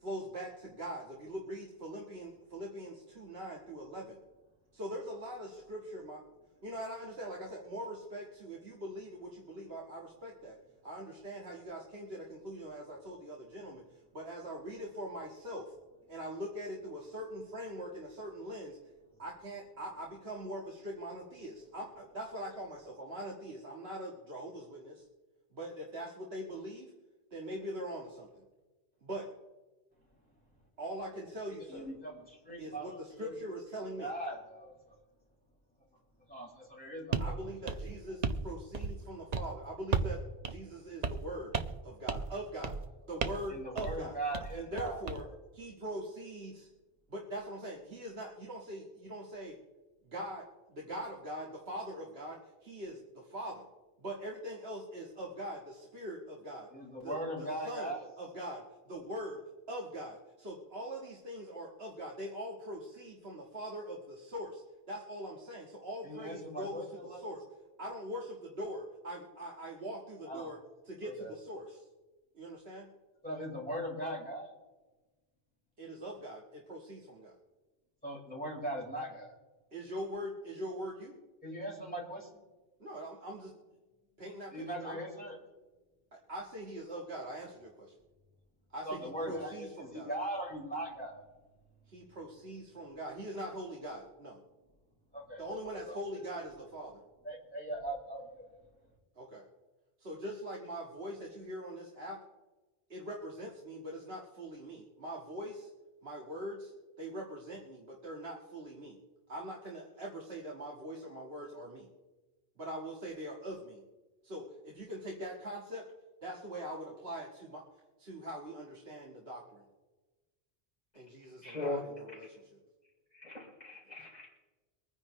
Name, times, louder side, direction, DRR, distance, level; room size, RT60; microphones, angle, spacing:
voice 1, 0.0-4.2 4.7-6.2 6.6-10.6 10.8-13.8 14.1-15.7 16.1-18.8 19.2-25.0 25.5-26.9 27.3-28.4 29.0-29.3 30.8-31.9 32.6-34.1 37.2-41.6 41.8-42.8 43.1-44.2 44.5-45.3 45.5-46.7 47.1-49.6 50.0-53.7 54.0-56.7 57.0-67.4 67.8-70.6 70.9-71.8 72.3-72.9 75.8-77.4 79.7-81.2 82.8-83.5 84.2-85.0 86.1-87.9 88.7-90.1 91.9-94.4 95.4-97.0 99.2-99.5 100.0-102.2 102.9-105.7 106.0-106.7 107.0-109.0 109.3-111.9 112.6-113.8 114.2-115.9 116.2-117.6 118.0-119.6 121.0-122.5 124.0-124.1, equal, 70° right, -2 dB, 2.0 m, -42 dB
voice 2, 31.7-33.3 34.0-35.0 36.3-37.4 43.5-45.3 56.7-58.1 66.0-67.3 70.2-70.5 71.0-71.3 73.2-74.5 78.0-79.3 81.4-82.4 84.5-85.4 88.8-91.2 95.1-95.6 95.8-96.0 97.2-98.5, right 1 dB, 10° left, -5 dB, 5.2 m, -40 dB
sound 1, 37.1-37.3 37.7-38.5 38.7-39.1 39.3-39.5 39.9-40.2 40.4-40.6 41.0-41.3 41.5-41.8 42.1-42.3 42.6-42.9 43.2-43.5 43.8-44.0 44.3-45.2, right 5 dB, 40° right, 0.9 m, -34 dB
voice 3, 121.4-121.8 123.1-124.3, left 2 dB, 40° left, -6 dB, 3.5 m, -39 dB
24.5 x 9.8 x 3.3 m, 1.2 s
omnidirectional pair, 1.1 m